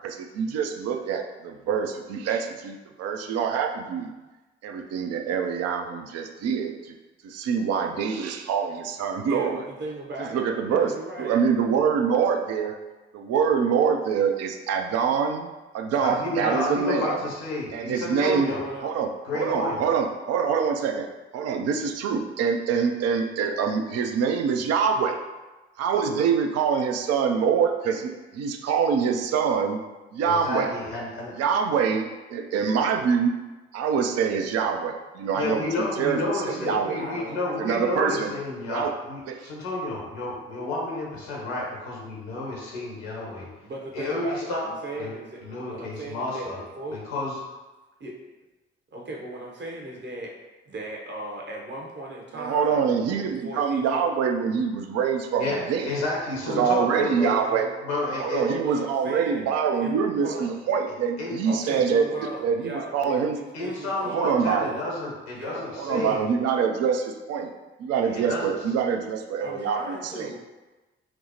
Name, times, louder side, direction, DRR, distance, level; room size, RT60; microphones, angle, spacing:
voice 1, 0.0-4.1 4.6-6.9 7.2-9.6 10.3-10.9 11.2-12.7 13.1-17.2 17.7-18.5 18.8-21.1 21.3-25.2 25.8-29.8 30.1-30.7 31.4-33.3 33.7-36.2 36.5-37.0 37.6-38.3 38.7-38.9 39.3-39.5 52.3-55.9 56.5-57.7 58.2-62.1 62.4-63.4 64.0-64.8 65.8-67.5 67.8-70.3, right 6 dB, 50° right, 5 dB, 0.5 m, -25 dB
voice 2, 9.2-11.4 16.8-17.2 18.2-19.0 32.6-32.8 36.6-37.4 37.9-38.1 43.6-45.4 45.7-47.2 48.0-48.2 48.9-50.3 50.7-52.8 53.3-54.0 55.7-56.1 56.5-57.7 58.0-59.4 59.8-60.0 60.2-60.5 61.4-64.8 65.3-66.2 69.4-70.4, right 1 dB, 35° right, -1 dB, 0.9 m, -37 dB
voice 3, 16.0-18.6 19.2-19.8 30.3-31.3 35.3-43.5 43.9-44.7 45.0-45.1 45.4-46.6 46.9-47.4 55.4-57.3 57.8-58.4 61.2-61.3 63.5-66.3 68.0-68.5, left 2 dB, 80° left, -3 dB, 0.9 m, -30 dB
4.4 x 2.0 x 2.8 m, 1.1 s
figure-of-eight pair, 40°, 32 cm